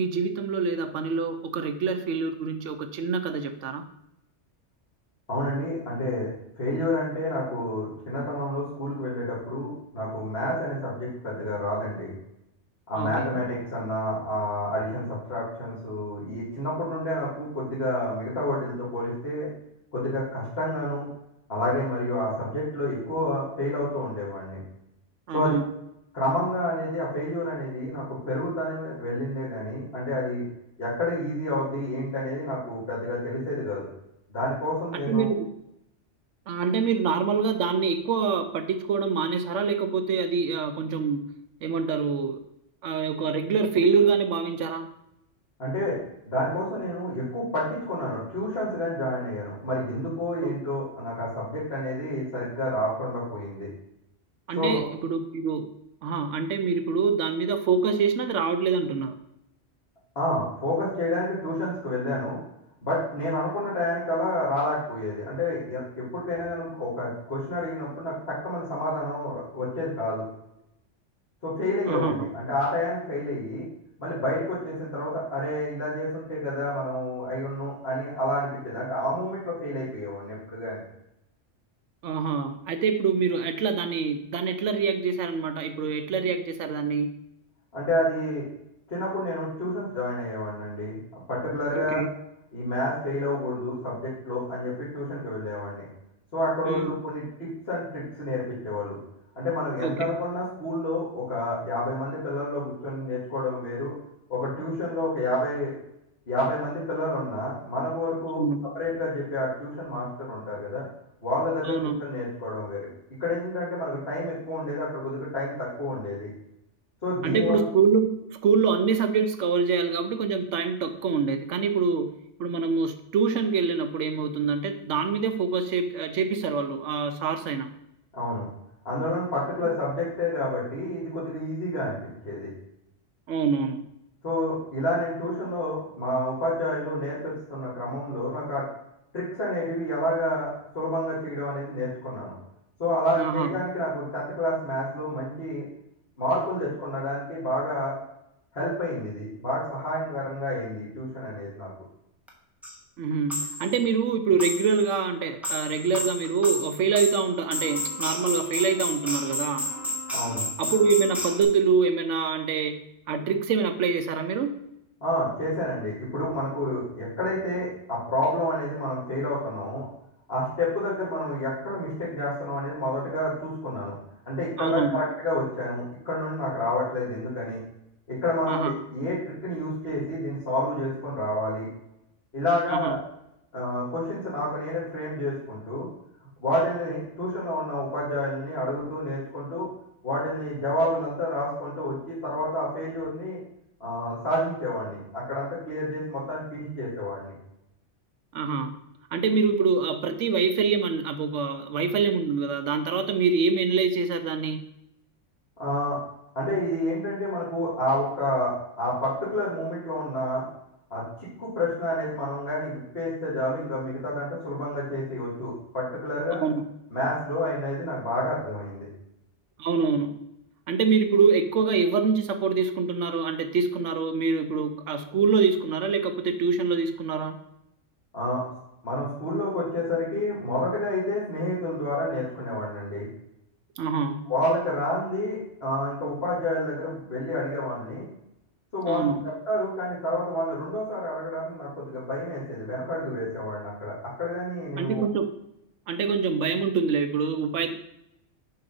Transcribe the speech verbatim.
మీ జీవితంలో లేదా పనిలో ఒక రెగ్యులర్ ఫెయిల్యూర్ గురించి ఒక చిన్న కథ చెప్తారా? అవునండి. అంటే ఫెయిల్యూర్ అంటే నాకు చిన్నతనంలో స్కూల్‌కి వెళ్ళేటప్పుడు నాకు మ్యాథ్స్ అనే సబ్జెక్ట్ పెద్దగా రాదండి. ఆ ఓకే. మ్యాథమెటిక్స్ అన్నా, ఆహ్, అడిషన్, సబ్‌స్ట్రాక్షన్స్ ఈ చిన్నప్పటి నుండే నాకు కొద్దిగా మిగతా వాటిలతో పోలిస్తే కొద్దిగా కష్టంగాను, అలాగే మరియు ఆ సబ్జెక్ట్‌లో ఎక్కువ ఫెయిల్ అవుతూ ఉండేవాడిని. సో, హుహు. అది క్రమంగా అనేది ఆ ఫెయిల్యూర్ అనేది నాకు పెరుగుతానే వెళ్ళిందే గానీ, అంటే అది ఎక్కడ ఈజీ అవుద్ది, ఏంటనేది నాకు పెద్దగా తెలిసేది గాదు. దానికోసం అంటే నేను మీరు ఆహ్, అంటే మీరు నార్మల్‌గా దాన్ని ఎక్కువ పట్టించుకోవడం మానేసారా? లేకపోతే అది ఆహ్, కొంచెం ఏమంటారు? ఆహ్, ఒక రెగ్యులర్ ఫెయిల్యూర్‌గానే భావించారా? అంటే దానికోసం నేను ఎక్కువ పట్టించుకున్నాను. ట్యూషన్స్ గాని జాయిన్ అయ్యాను. మరి ఎందుకో ఓకే. ఏంటో నాకు ఆ సబ్జెక్ట్ అనేది సరిగ్గా రాకుండా పోయింది. సో, అంటే ఇప్పుడు మీరు అహా! అంటే మీరిప్పుడు దాని మీద ఫోకస్ చేసినా అది రావట్లేదంటున్నారు. ఆ! ఫోకస్ చేయడానికి ట్యూషన్స్‌కి వెళ్ళాను. బట్ నేను అనుకున్న టయానికల్లా రాలేకపోయేది. అంటే ఎ ఎప్పటికైనా గాని ఒక క్వెషన్ అడిగినప్పుడు నాకు టక్కుమని సమాధానం ర వచ్చేది కాదు. సో, ఫెయిల్ ఆహాహా! అయ్యేవాడిని. అంటే ఆ టయానికి ఫెయిల్ అయ్యి, మళ్ళీ బయటకొచ్చేసిన తర్వాత అరే! ఇలా చేసుంటే గదా! మనం అయ్యుండును అని అలా అనిపించేది. అంటే ఆ మూమెంట్‌లో ఫెయిల్ అయిపోయేవాడిని ఎప్పుడు గాని. ఆహా! అయితే ఇప్పుడు మీరు ఎట్లా దాన్ని, దాన్నెట్లా రియాక్ట్ చేశారనమాట? ఇప్పుడు ఎట్లా రియాక్ట్ చేశారు దాన్ని? అంటే అది చిన్నప్పుడు నేను ట్యూషన్స్ జాయిన్ అయ్యేవాడినండి. పర్టిక్యులర్‌గా ఓకే. ఈ మ్యాథ్స్ ఫెయిల్ అవ్వకూడదు సబ్జెక్ట్‌లో అని చెప్పి ట్యూషన్‌కి వెళ్ళేవాడిని. సో, హ్మ్. అక్కడోళ్ళు కొన్ని టిప్స్ అండ్ ట్రిక్స్ నేర్పించేవాళ్ళు. అంటే మనం ఎంత ఓకే. అనుకున్నా స్కూల్‌లో ఒక యాభై మంది పిల్లల్లో కూర్చొని నేర్చుకోవడం వేరు. ఒక ట్యూషన్‌లో ఒక యాభై, యాభై మంది పిల్లలున్నా మన వరకు అవును. సెపరేట్‌గా చెప్పే ఆ ట్యూషన్ మాస్టర్ ఉంటారు గదా! వాళ్ళ దగ్గర అవును. కూర్చొని నేర్చుకోవడం వేరు. ఇక్కడేంటంటే మనకు టైం ఎక్కువుండేది. అక్కడ కొద్దిగా టైం తక్కువుండేది. సో, అంటే ఇప్పుడు దీనివల్ల స్కూలు స్కూలులో అన్ని సబ్జెక్ట్స్ కవర్ చేయాలి కాబట్టి కొంచెం టైం తక్కువుండేది. కానీ ఇప్పుడు, ఇప్పుడు మనము ట్యూషన్‌కెళ్ళినప్పుడు ఏమవుతుందంటే దాని మీదే ఫోకస్ చేప్ ఆహ్, చేపిస్తారు వాళ్ళు ఆహ్, సార్స్ అయినా. అవును. అందులోను పర్టిక్యులర్ సబ్జెక్టే గాబట్టి, ఇది కొద్దిగా ఈజీగా అనిపిచ్చేది. అవునవును. సో, ఇలా నేను ట్యూషన్‌లో మా ఉపాధ్యాయులు నేర్పిస్తున్న క్రమంలో నాకు ఆ ట్రిక్స్ అనేటివి ఎలాగా సులభంగా చేయడం అనేది నేర్చుకున్నాను. సో, అలా ఆహా! చేయడానికి నాకు టెన్త్ క్లాస్ మ్యాథ్స్‌లో మంచి మార్కులు తెచ్చుకునడానికి బాగా హెల్ప్ అయిందిది. బాగా సహాయకరంగా అయింది ఈ ట్యూషన్ అనేది నాకు. హుహు. అంటే మీరు ఇప్పుడు రెగ్యులర్‌గా అంటే ఆహ్, రెగ్యులర్‌గా మీరు ఫెయిల్ అయితా ఉంటా అంటే నార్మల్‌గా ఫెయిల్ అయితా ఉంటున్నారు గదా! అవును. అప్పుడు ఏమైనా పద్ధతులు ఏమైనా అంటే ఆ ట్రిక్స్ ఏమైనా అప్లై చేసారా మీరు? ఆ! చేశానండి. ఇప్పుడు మనకు ఎక్కడైతే ఆ ప్రాబ్లమ్ అనేది మనం ఫెయిల్ అవుతున్నామో, ఆ స్టెప్ దగ్గర మనం ఎక్కడ మిస్టేక్ జేస్తున్నాం అనేది మొదటగా చూసుకున్నాను. అంటే ఇక్కడ దాకా అవునవును. కరెక్ట్‌గా వచ్చాను. ఇక్కడ నుండి నాకు రావట్లేదు ఎందుకని? ఇక్కడ మనం ఆహా! ఏ ట్రిక్‌ని యూజ్ చేసి దీన్ని సాల్వ్ జేసుకొని రావాలి? ఇలాగా ఆహా! ఆహ్, క్వెషన్స్ నాకు నేనే ఫ్రేమ్ జేసుకుంటూ, వాటిల్ని ట్యూషన్‌లో ఉన్న ఉపాధ్యాయుల్ని అడుగుతూ, నేర్చుకుంటూ, వాటిల్ని జవాబులంతా రాసుకుంటూ వచ్చి, తర్వాత ఆ ఫెయిల్యూర్‌ని ఆహ్, సాధించేవాడిని. అక్కడంతా క్లియర్ జేసి మొత్తాన్ని ఫినిష్ చేసేవాడిని. ఆహా! అంటే మీరు ఇప్పుడు ఆహ్, ప్రతి వైఫల్యం అన్ అప్ ఒక వైఫల్యం ఉంటుంది గదా! దాని తర్వాత మీరు ఏం ఎనలైజ్ చేసారు దాన్ని? ఆహ్, అంటే ఇది ఏంటంటే మనకు ఆ ఒక్క ఆ పర్టిక్యులర్ మూమెంట్‌లో ఉన్న ఆ చిక్కు ప్రశ్న అనేది మనం గాని విప్పేస్తే చాలు ఇంకా మిగతాదంతా సులభంగా చేసేయొచ్చు. పర్టిక్యులర్‌గా అవును. మ్యాథ్స్‌లో అనేది నాకు బాగా అర్థమైంది. అవునవును. అంటే మీరిప్పుడు ఎక్కువగా ఎవరి నుంచి సపోర్ట్ తీసుకుంటున్నారు? అంటే తీసుకున్నారు మీరు ఇప్పుడు ఆహ్, స్కూల్‌లో తీసుకున్నారా? లేకపోతే ట్యూషన్‌లో తీసుకున్నారా? ఆ! మనం స్కూల్లోకొచ్చేసరికి మొదటగా అయితే స్నేహితుల ద్వారా నేర్చుకునేవాడినండి. ఆహా! వాళ్ళకి రానిది ఆహ్, ఇంకా ఉపాధ్యాయుల దగ్గర వెళ్లి అడిగేవాడిని. సో, వాళ్ళు అవును. చెప్తారు. కానీ తర్వాత వాళ్ళని రెండోసారి అడగడానికి నాకు కొద్దిగా భయమేసేది. వెనకడుగు వేసేవాడినక్కడ. అక్కడ అక్కడ గాని నేను అంటే కొంచెం అంటే కొంచెం భయముంటుందిలే. ఇప్పుడు ఉపాయ్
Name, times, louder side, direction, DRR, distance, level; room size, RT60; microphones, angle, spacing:
voice 1, 0.0-3.8 13.0-13.4 25.3-25.7 35.1-35.5 36.5-41.2 41.6-42.4 42.8-44.9 50.4-50.5 54.5-55.7 56.0-59.1 71.9-72.3 82.0-87.1 91.7-92.1 96.7-96.9 99.8-100.1 108.3-108.6 111.6-111.9 117.2-122.1 122.4-127.7 133.3-133.8 143.2-143.5 153.0-159.7 160.6-162.8 163.1-164.5 174.6-175.0 178.5-178.7 182.7-182.9 198.3-198.7 199.1-204.6 216.4-216.6 219.6-220.1 220.7-227.4 233.8-234.2 238.9-239.3 244.8-245.3 245.9-247.7, right 5 dB, 80° right, 8 dB, 1.0 m, -25 dB
voice 2, 5.3-6.3 6.6-12.1 12.9-19.5 19.9-21.1 21.5-24.6 25.3-25.6 26.1-30.4 30.8-33.9 34.3-35.3 45.6-46.0 46.2-53.7 54.6-54.8 60.2-62.4 62.8-70.2 71.4-73.7 74.0-80.8 87.7-88.5 88.9-92.0 92.5-95.8 96.3-99.0 99.4-103.9 104.3-105.7 106.3-108.4 108.7-110.8 111.2-112.9 113.2-116.3 117.0-117.6 128.1-128.5 128.9-132.0 132.2-132.5 134.2-138.6 139.1-142.3 142.8-145.7 146.2-148.0 148.5-151.7 160.1-160.5 165.0-169.9 170.3-173.9 174.3-177.6 178.1-181.7 182.3-183.0 183.5-185.9 186.4-189.7 190.0-193.4 193.8-197.3 205.6-206.0 206.4-210.4 210.9-211.0 211.4-216.4 216.9-218.9 228.1-228.4 228.8-233.1 234.3-238.1 238.7-239.1 239.5-245.1, left 1 dB, 55° left, -8 dB, 2.0 m, -29 dB
sound 1, 152.3-152.4 152.6-152.7 153.3-153.8 154.4-154.9 155.2-161.4, left 1 dB, ahead, 1.0 m, -31 dB
6.8 x 2.8 x 5.2 m, 0.82 s
omnidirectional pair, 1.3 m